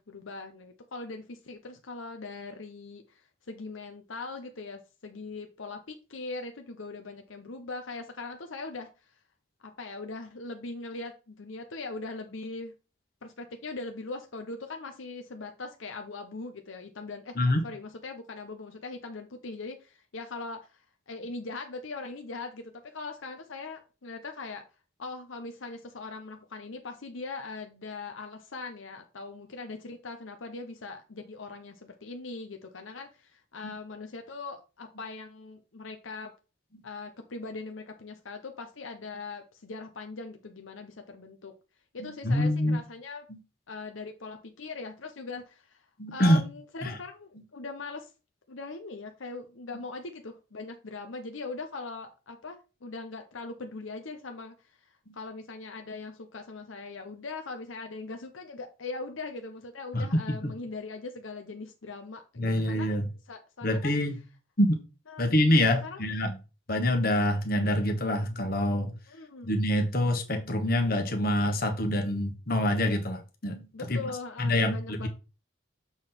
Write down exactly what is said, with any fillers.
berubah. Nah, itu kalau dari fisik. Terus kalau dari segi mental gitu ya, segi pola pikir itu juga udah banyak yang berubah. Kayak sekarang tuh saya udah apa ya, udah lebih ngelihat dunia tuh ya udah lebih perspektifnya udah lebih luas. Kalau dulu tuh kan masih sebatas kayak abu-abu gitu ya, hitam dan eh Mhm. sorry, maksudnya bukan abu-abu, maksudnya hitam dan putih. Jadi ya kalau eh, ini jahat berarti orang ini jahat gitu. Tapi kalau sekarang tuh saya ngeliatnya kayak oh, kalau misalnya seseorang melakukan ini pasti dia ada alasan ya, atau mungkin ada cerita kenapa dia bisa jadi orang yang seperti ini gitu. Karena kan eh, manusia tuh apa yang mereka eh, kepribadian yang mereka punya sekarang tuh pasti ada sejarah panjang gitu gimana bisa terbentuk. Itu sih saya sih Hmm. ngerasanya eh, dari pola pikir ya. Terus juga em, saya sekarang udah males, udah ini ya kayak nggak mau aja gitu banyak drama. Jadi ya udah kalau apa udah nggak terlalu peduli aja sama kalau misalnya ada yang suka sama saya ya udah, kalau misalnya ada yang nggak suka juga eh, ya udah gitu. Maksudnya udah eh, menghindari aja segala jenis drama Ya, gitu. ya, Karena ya. sa- soalnya Berarti kan eh, berarti ini ya, sekarang ya banyak udah nyadar gitu lah kalau hmm, dunia itu spektrumnya nggak cuma satu dan nol aja gitu lah. Ya, tapi betul, masih ada ah, yang banyak lebih. banget.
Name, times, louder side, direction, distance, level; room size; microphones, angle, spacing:
voice 1, 0.0-9.1 9.6-12.7 13.2-17.4 17.6-24.6 25.0-36.3 36.8-41.5 41.9-43.2 43.7-45.9 46.1-48.1 48.5-63.0 63.3-64.0 65.1-65.3 65.8-66.0 69.1-69.5 73.7-75.1, left 3 dB, 80° left, 0.8 m, -40 dB
voice 2, 42.0-42.8 43.3-43.4 46.0-46.4 46.8-47.0 59.9-60.5 62.4-63.0 63.6-64.2 64.6-64.8 65.2-66.4 66.7-68.9 69.4-74.0 74.4-75.1, left 1 dB, 45° left, 1.3 m, -26 dB
7.1 x 4.0 x 4.4 m
head